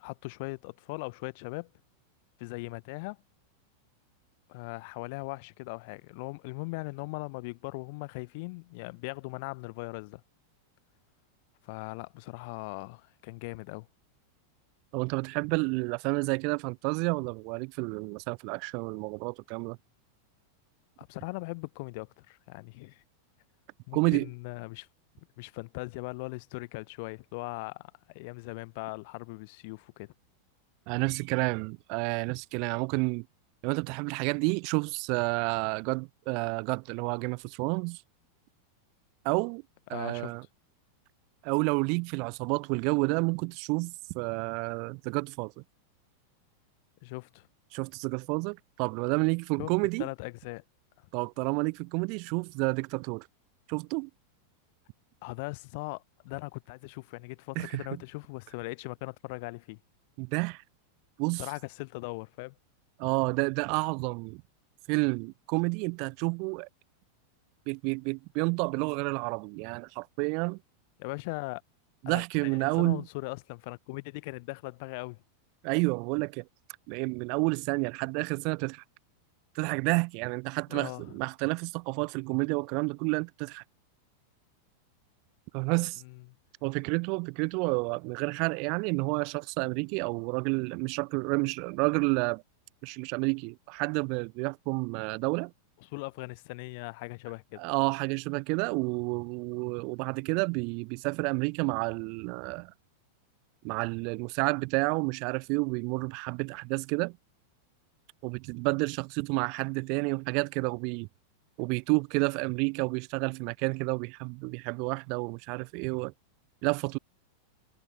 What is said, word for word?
حطوا شوية أطفال أو شوية شباب في زي متاهة، آه، حواليها وحش كده أو حاجة. اللي هم- المهم يعني إن هم لما بيكبروا وهم خايفين يعني بياخدوا مناعة من الفيروس ده. فلا بصراحة كان جامد أوي. لو انت بتحب الافلام اللي زي كده فانتازيا، ولا بيبقى ليك في ال- مثلا في الاكشن والمغامرات والكلام ده؟ آه، بصراحة أنا بحب الكوميدي أكتر يعني. كوميدي. ممكن آه، مش مش فانتازيا بقى، اللي هو الهيستوريكال شوية، اللي هو أيام زمان بقى الحرب بالسيوف وكده. آه نفس الكلام، آه نفس الكلام يعني. ممكن لو انت بتحب الحاجات دي شوف آه جاد آه جاد اللي هو جيم اوف ثرونز، او اه آه شفته. او لو ليك في العصابات والجو ده ممكن تشوف ذا جاد فازر. شفته. شفت ذا جاد فازر؟ طب ما دام ليك في شفت الكوميدي، التلات أجزاء. طب طالما ليك في الكوميدي شوف ذا ديكتاتور. شفته؟ اه ده الصا ده أنا كنت عايز أشوفه يعني، جيت فترة كده أنا وأنت أشوفه بس ما لقيتش مكان أتفرج عليه فيه. ده بصراحة بص، كسلت أدور، فاهم. اه ده ده اعظم فيلم كوميدي انت هتشوفه. بي بي بي بينطق بلغة غير العربي يعني حرفيا. يا باشا، أنا ضحك من إنسان اول. عنصري أصلا، فأنا الكوميديا دي كانت داخلة دماغي أوي. ايوه بقول لك إيه، من اول الثانيه لحد اخر ثانيه بتضحك. بتضحك ضحك يعني. انت حتى مع اخت- اه. مع اختلاف الثقافات في الكوميديا والكلام ده كله انت بتضحك. بس مم. هو فكرته فكرته من غير حرق يعني ان هو شخص امريكي او راجل، مش راجل، مش راجل، مش مش امريكي، حد ب- بيحكم دوله. أصول أفغانستانية حاجة شبه كده. اه حاجه شبه كده، و- و- وبعد كده بي بيسافر امريكا مع ال مع المساعد بتاعه ومش عارف ايه، وبيمر بحبه احداث كده، وبتتبدل شخصيته مع حد تاني وحاجات كده، وبي وبيتوه كده في أمريكا وبيشتغل في مكان كده وبيحب بيحب واحدة ومش عارف إيه و... لفة طويلة.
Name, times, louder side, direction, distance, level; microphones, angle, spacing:
voice 1, 0.0-1.7 2.4-3.2 4.5-10.2 11.6-13.9 21.0-23.0 23.9-24.9 25.1-30.1 39.9-40.3 47.0-47.5 49.6-49.7 50.0-50.6 51.0-51.1 55.2-59.8 61.4-62.6 71.0-71.6 72.1-75.2 80.7-81.1 86.0-86.2 95.8-97.7, left 27 dB, 50° left, 1.0 m, -39 dB
voice 2, 14.9-19.8 23.9-24.3 30.9-33.3 33.6-38.0 39.2-39.6 39.9-40.4 41.4-45.6 47.7-50.1 51.1-53.3 53.7-54.1 57.6-57.8 60.2-60.6 61.2-61.4 63.0-64.4 64.9-66.7 67.7-70.6 72.0-73.0 75.6-76.4 76.9-78.8 79.6-83.6 85.5-86.0 86.6-92.4 92.8-95.5 97.6-102.7 103.6-107.2 108.2-111.1 111.6-116.1 116.6-117.0, right 34 dB, 45° right, 0.4 m, -30 dB
figure-of-eight pair, 90°, 0 cm